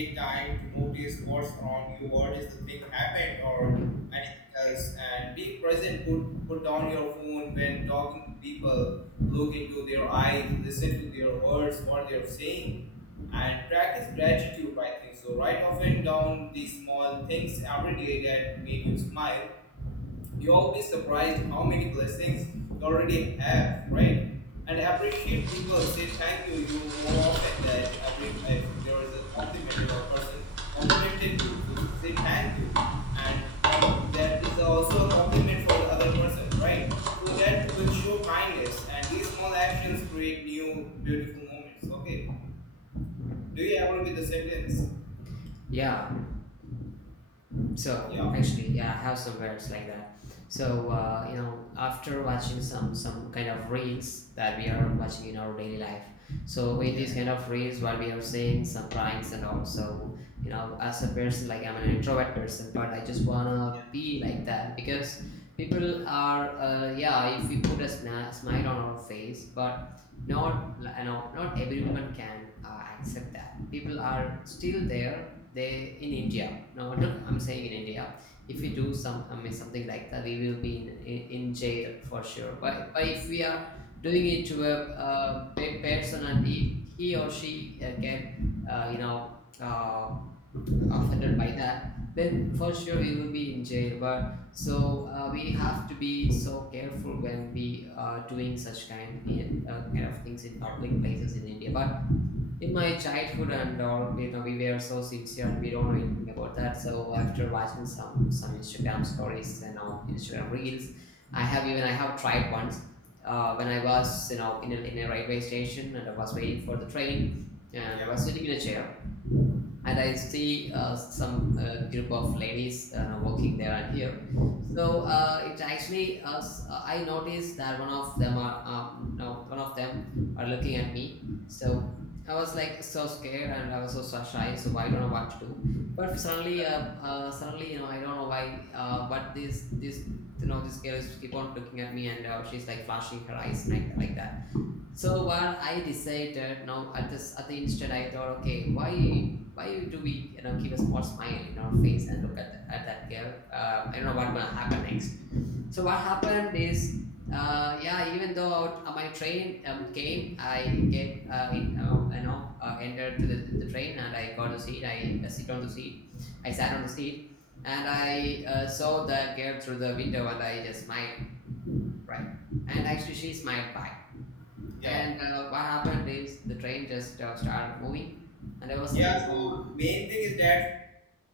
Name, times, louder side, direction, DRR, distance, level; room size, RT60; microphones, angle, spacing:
voice 1, 0.0-4.2 4.5-12.7 13.2-19.4 19.8-19.9 20.3-24.1 24.7-30.4 30.7-33.4 33.7-41.6 41.9-42.2 42.9-43.0 43.5-44.8 45.3-45.4 45.7-45.8 47.5-47.7 48.1-48.9 50.9-51.0 52.6-52.7 54.6-55.0 56.3-56.4 56.7-57.1 58.4-58.6 59.0-59.1 59.4-60.1 60.4-61.1 61.8-62.0 63.1-63.3 64.2-64.4 64.8-64.9 68.5-68.6 70.2-70.6 71.7-71.8 73.0-73.1 73.5-73.6 74.1-74.3 74.7-74.9 76.1-76.3 77.2-77.3 78.5-78.9 79.4-79.5 85.9-86.0 86.3-86.6 88.1-88.9 90.6-91.4 92.0-92.1 92.3-92.6 92.9-93.0 94.6-94.9 95.4-95.7 96.2-96.4 96.8-97.2 99.1-99.6 99.8-100.0 100.5-102.8 103.3-103.5 105.4-106.1 107.1-107.4 108.1-109.5 110.0-110.1 111.3-111.4 112.6-112.7 114.7-114.8 116.4-116.8 117.1-117.2 117.8-118.3 119.2-120.0 121.3-121.5 122.1-122.3 122.9-123.5 123.9-124.9 128.2-128.3 129.0-129.2 129.9-130.2 130.6-130.8 131.2-131.3 131.6-132.1 134.9-135.0 135.6-135.8 139.9-140.1 140.4-140.6 143.4-144.1 144.5-144.6 145.0-145.1 146.9-147.1 147.6-147.8 148.4-149.2 150.0-150.1 150.5-151.0 151.6-152.3 153.0-153.1 155.3-155.7 156.7-156.8 157.2-157.4 159.8-160.1 160.6-160.9 161.2-162.5 163.1-163.7 164.4-164.5 165.0-165.4 166.1-166.2 166.6-166.7 170.0-170.1 171.4-171.9 172.2-172.3 172.7-172.9 174.8-175.0 175.8-176.0 177.9-178.0 178.4-178.5 178.9-180.7, equal, 80° left, -2 dB, 1.2 m, -29 dB
voice 2, 3.6-4.0 7.5-7.9 10.4-10.5 14.1-14.2 17.2-17.5 19.9-20.3 25.6-25.8 28.6-28.8 31.3-31.8 33.7-34.2 36.6-36.9 41.0-41.1 43.2-43.5 45.3-45.4 45.7-46.3 46.7-46.9 47.8-48.1 48.3-60.1 60.4-69.7 70.3-75.2 75.5-83.7 84.0-86.6 87.0-88.2 88.6-89.3 89.6-90.1 90.9-91.8 92.2-94.2 94.5-101.9 102.6-112.7 113.2-117.2 117.7-118.9 119.8-124.2 124.8-130.0 130.4-131.1 131.5-131.8 132.2-135.6 136.0-140.0 140.4-143.8 144.2-144.3 145.0-149.2 149.6-154.9 155.7-156.9 157.3-163.4 163.7-165.9 166.2-167.1 167.6-171.1 172.1-172.2 172.7-173.9 174.8-178.1 178.6-179.5, left 3 dB, 40° left, 0 dB, 0.4 m, -33 dB
sound 1, 24.9-40.2, right 2 dB, 55° right, 0.7 m, -33 dB
4.1 x 2.5 x 4.2 m, 0.75 s
head